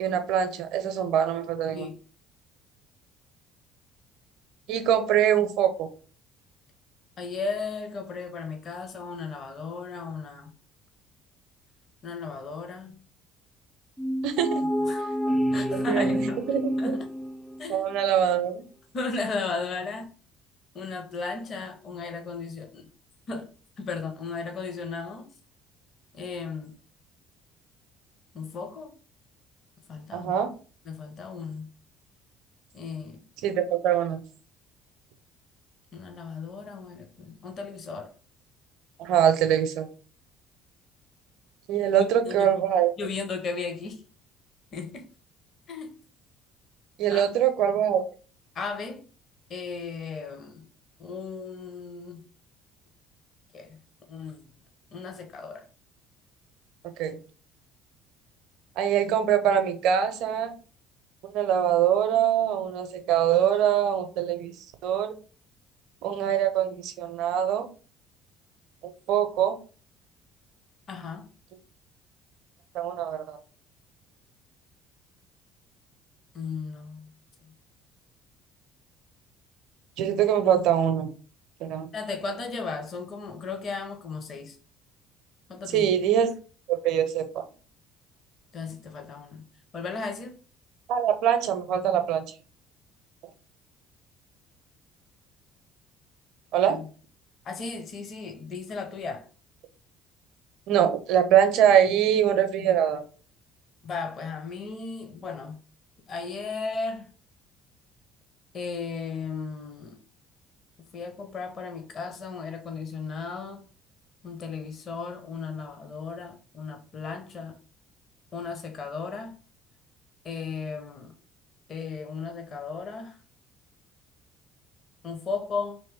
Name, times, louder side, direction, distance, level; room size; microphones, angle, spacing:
voice 1, 0.0-1.9 4.7-5.9 14.2-14.6 15.7-16.2 16.5-16.9 17.7-18.6 30.1-30.5 33.4-34.2 39.0-39.9 41.7-42.9 47.0-48.0 57.0-57.2 58.8-60.5 61.3-64.5 64.8-65.1 66.0-67.7 68.8-69.6 72.7-73.4 80.0-81.1 81.6-81.9 85.7-86.3 86.7-87.4 90.9-92.2 96.5-96.8 100.7-103.0, right 9 dB, 60° right, 0.6 m, -23 dB
voice 2, 7.2-10.5 12.0-13.0 14.9-15.1 15.5-16.5 16.8-17.1 17.6-17.9 18.9-20.1 20.7-22.9 23.3-23.5 23.8-25.3 26.1-26.7 28.3-28.9 29.9-30.4 30.8-31.7 32.7-33.2 35.9-38.1 42.2-42.6 43.0-44.0 44.7-45.1 45.7-46.0 47.1-47.2 48.5-49.0 49.5-50.7 51.0-52.2 53.5-54.4 54.9-55.6 70.9-71.3 76.3-77.1 81.9-84.6 85.5-85.9 88.5-89.4 89.7-90.4 96.7-96.9 97.4-99.3 103.8-105.6 106.1-107.1 108.5-110.0 110.9-113.7 114.2-117.6 118.3-119.4 120.2-121.1 121.7-123.2 125.0-125.8, left 4 dB, 45° left, 0.8 m, -35 dB
sound 1, 14.0-17.7, equal, ahead, 0.3 m, -28 dB
3.0 x 3.0 x 4.6 m
figure-of-eight pair, 55°, 0 cm